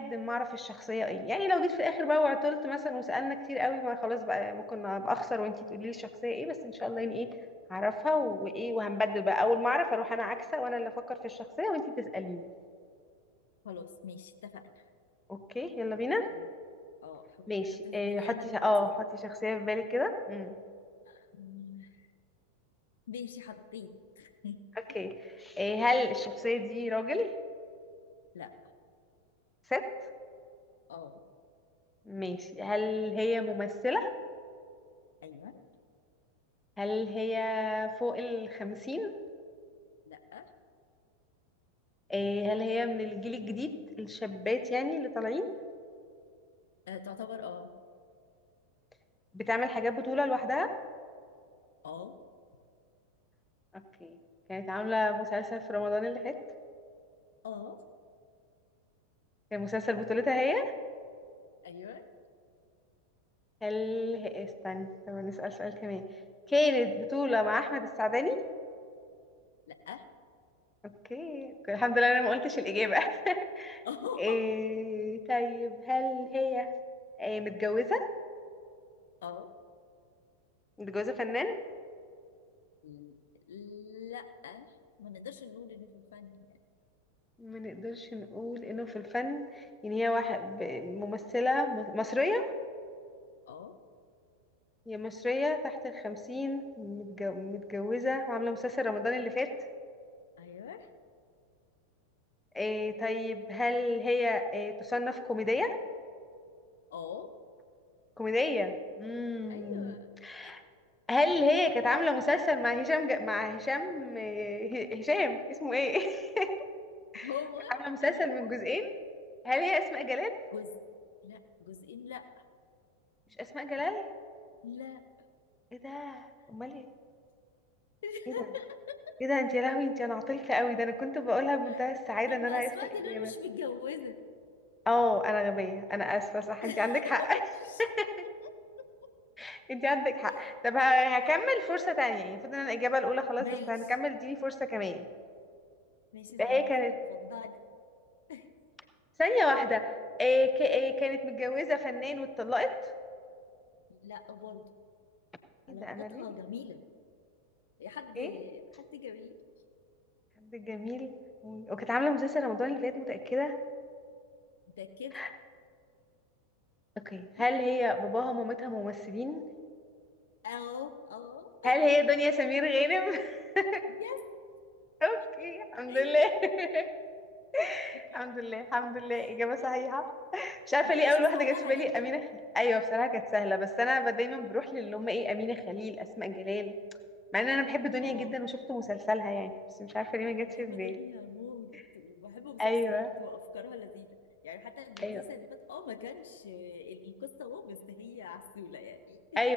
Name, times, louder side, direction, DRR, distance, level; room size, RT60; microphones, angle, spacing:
voice 1, 0.0-7.3 7.7-12.5 15.3-16.3 17.5-20.6 24.9-25.1 25.4-27.3 29.7-29.9 32.1-34.1 36.8-39.2 42.1-45.5 49.3-50.7 53.7-54.1 54.5-56.4 59.5-60.7 63.6-66.1 66.5-68.4 70.8-73.8 74.2-76.7 77.2-78.1 80.8-81.6 87.4-92.5 94.9-99.5 102.5-105.8 108.2-109.9 110.2-110.6 111.1-116.5 117.1-117.3 117.8-119.0 119.4-120.4 123.4-124.0 125.7-126.8 128.3-128.4 129.2-132.7 133.1-133.3 134.9-137.4 138.0-138.2 139.4-145.0 146.4-146.9 149.2-152.8 155.7-156.2 158.2-158.3 160.4-161.2 161.4-163.6 165.1-165.3 167.0-169.4 171.6-173.8 175.0-176.9 177.5-182.3 182.5-186.7 187.3-189.5 189.8-190.9 192.6-193.1 195.0-195.2 199.4-199.5, left 2 dB, 10° left, 8 dB, 0.9 m, -31 dB
voice 2, 13.6-14.7 16.2-16.5 17.0-17.5 17.8-18.9 21.1-22.1 23.1-24.6 24.9-25.0 28.3-28.5 30.9-31.2 35.2-35.6 40.1-40.5 46.9-47.7 51.8-52.1 57.4-57.8 61.6-62.1 69.7-70.0 73.8-74.4 76.2-76.3 79.2-79.5 82.8-83.2 83.5-84.7 85.0-86.6 93.5-93.8 100.4-100.9 106.9-107.3 109.5-110.1 110.4-110.5 117.2-118.5 120.5-120.7 121.2-122.3 124.6-125.0 128.0-129.0 129.2-129.3 131.7-131.9 132.3-134.2 136.6-137.8 140.3-140.4 143.4-143.9 146.1-146.7 147.1-147.6 148.3-148.4 153.9-154.6 155.7-156.8 157.8-159.3 164.8-165.2 167.4-167.5 170.4-171.7 174.0-174.2 175.9-176.3 179.1-179.7 180.3-180.5 180.8-181.9 188.0-188.4 190.3-194.1 194.4-199.5, left 7 dB, 60° left, 9 dB, 0.7 m, -42 dB
17.0 x 14.5 x 2.8 m, 2.2 s
figure-of-eight pair, 90°, 0 cm